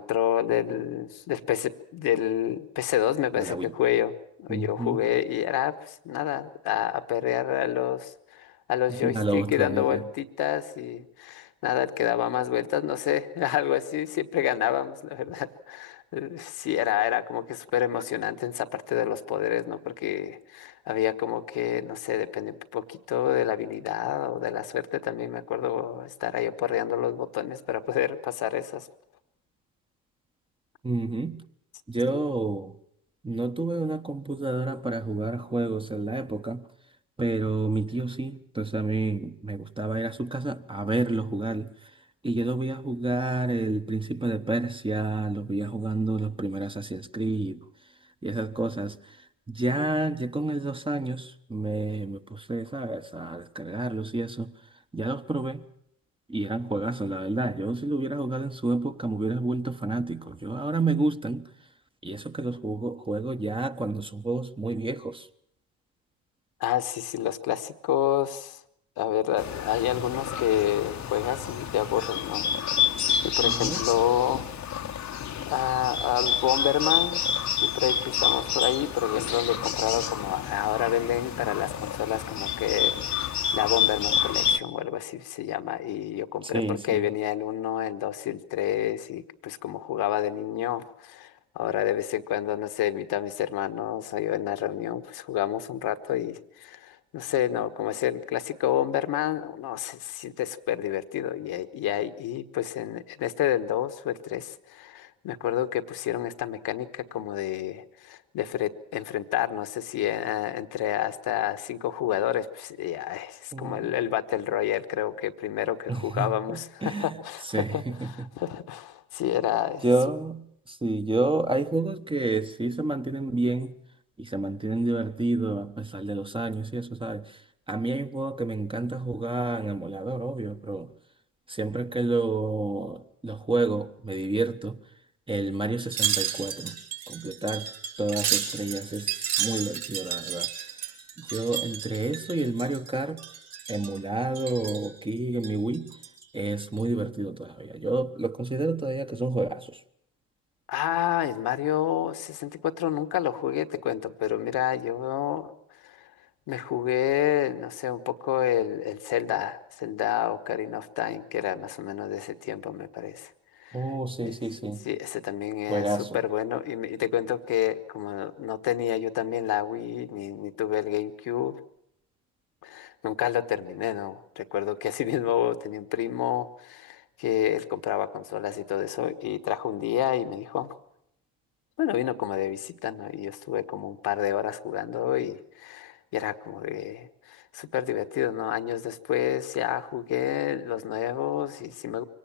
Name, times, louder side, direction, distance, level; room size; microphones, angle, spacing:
voice 1, 0.0-4.1 4.4-28.9 66.6-68.6 69.0-72.5 73.4-74.4 75.5-77.2 77.6-117.8 118.1-119.8 150.7-155.5 155.8-156.1 156.5-163.3 163.6-163.8 164.2-164.3 164.8-165.9 166.1-171.5 172.6-180.7 181.8-192.0, left 12 dB, 60° left, 1.4 m, -28 dB
voice 2, 3.4-3.7 4.5-5.1 8.9-10.0 30.8-31.4 31.9-32.8 33.2-36.7 37.2-42.0 42.2-47.6 48.2-55.6 56.3-61.5 62.0-65.3 73.4-73.8 86.4-87.1 113.5-113.9 115.9-117.2 117.4-118.3 119.8-123.8 124.2-130.9 131.5-134.8 135.3-136.8 137.1-137.7 138.0-140.8 141.2-143.2 143.7-146.0 146.3-149.8 163.7-164.9 165.7-166.2, right 2 dB, 10° right, 1.1 m, -29 dB
Bird, 69.4-84.6, left 9 dB, 40° left, 1.0 m, -28 dB
Wind chime, 135.8-142.9 143.2-144.0 144.3-144.9 145.3-146.2 146.6-146.8, right 9 dB, 60° right, 5.6 m, -32 dB
23.5 x 18.0 x 7.3 m
hypercardioid pair, 60°, 42 cm